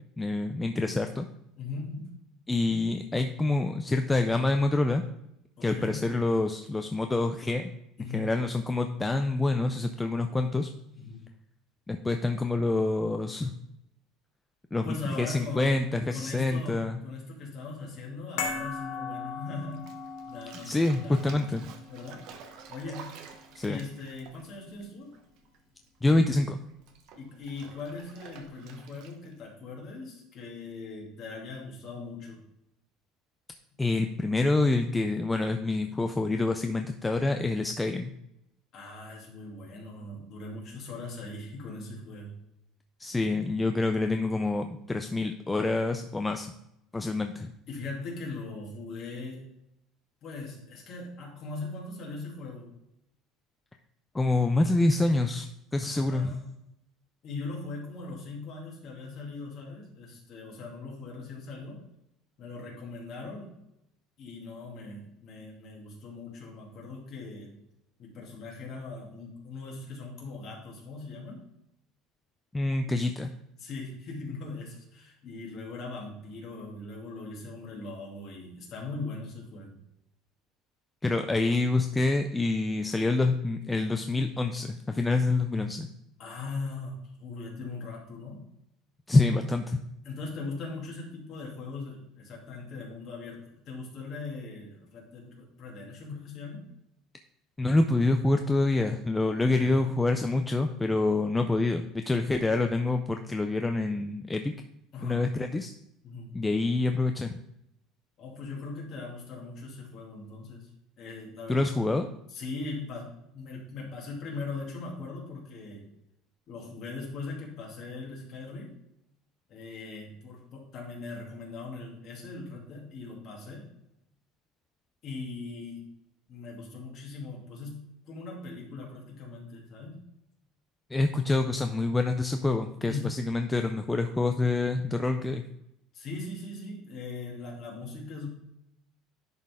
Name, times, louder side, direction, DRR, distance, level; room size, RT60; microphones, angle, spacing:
voice 1, 0.2-1.3 2.5-5.0 5.6-7.7 8.1-10.7 11.9-13.5 14.7-14.9 15.2-17.0 20.6-21.7 23.6-23.8 26.0-26.6 33.8-38.1 43.0-46.5 46.9-47.5 54.1-55.5 55.7-56.4 72.5-73.3 81.0-85.9 89.1-89.8 97.6-104.5 105.0-105.7 106.3-107.4 111.5-112.1 130.9-135.4, left 2 dB, 10° left, 6 dB, 0.3 m, -26 dB
voice 2, 1.6-2.1 5.6-6.1 8.0-8.3 10.9-11.3 14.8-15.8 16.1-19.8 20.3-21.6 21.9-22.2 22.7-23.2 23.6-25.1 27.2-32.4 38.7-42.4 47.7-49.4 50.2-52.7 55.8-56.5 57.2-61.8 62.4-63.6 64.2-67.6 68.0-71.4 73.6-79.8 86.2-88.4 90.0-96.7 99.4-99.9 104.9-105.3 106.0-106.4 108.2-110.7 111.0-111.8 112.3-115.9 116.5-118.7 119.5-123.7 125.0-125.9 126.3-130.0 132.8-133.1 135.9-138.3, left 3 dB, 40° left, -2 dB, 2.4 m, -40 dB
sound 1, 18.4-24.8 25.1-25.2, left 5 dB, 85° left, 1.6 m, -39 dB
Bathtub (filling or washing), 19.7-25.6 25.8-29.4, right 6 dB, 55° right, 1.0 m, -50 dB
10.5 x 4.0 x 3.6 m, 0.82 s
cardioid pair, 160°, 0 cm